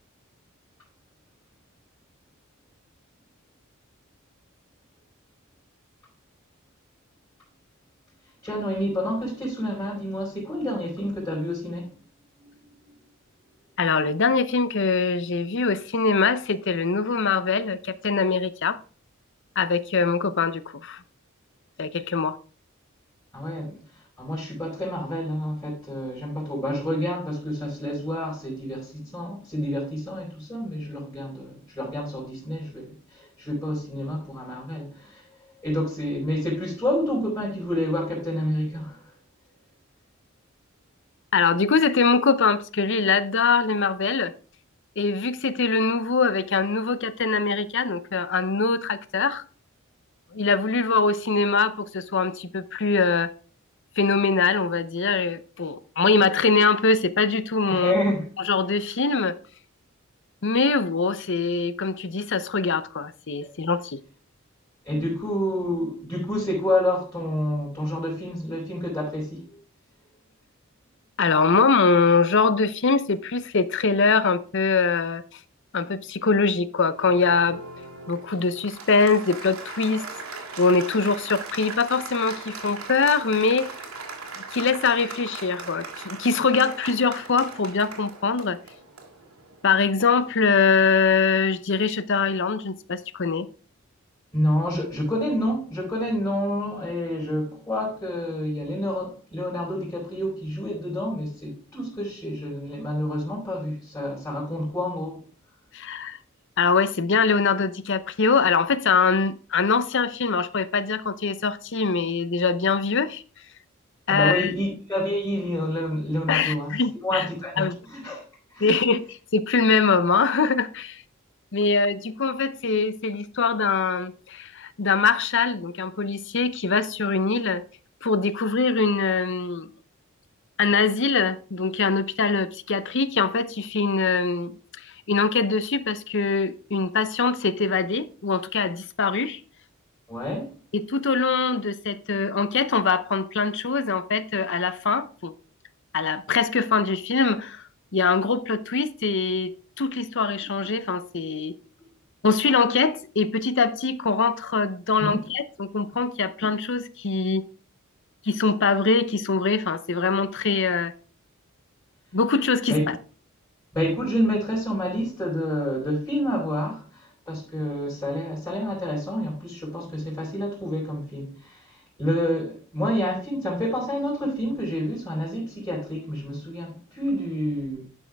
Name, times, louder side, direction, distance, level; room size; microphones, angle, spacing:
voice 1, 8.4-11.9 12.4-12.5 23.3-23.8 24.2-35.2 35.6-39.0 57.7-58.2 64.9-69.6 94.3-105.2 114.1-116.7 117.0-118.2 118.5-118.8 140.1-140.6 155.0-155.2 162.7-162.9 163.7-177.8, equal, 15° left, 4.0 m, -28 dB
voice 2, 13.8-18.8 19.6-21.0 21.8-22.4 41.3-44.3 45.0-49.4 50.3-53.3 54.0-57.9 58.4-59.4 60.4-64.0 71.2-75.2 75.7-77.6 78.1-80.0 80.6-83.7 84.3-88.6 89.6-93.5 105.7-106.2 106.6-113.2 114.1-114.5 116.3-117.3 117.6-117.8 118.6-121.0 121.5-127.6 128.0-129.7 130.6-134.6 134.8-139.4 140.7-145.3 145.9-147.6 147.9-151.5 152.2-157.4 158.3-160.9 162.1-163.0, left 4 dB, 60° left, 0.7 m, -23 dB
Applause, 76.9-91.3, right 3 dB, 90° right, 2.2 m, -39 dB
11.5 x 6.4 x 3.5 m
head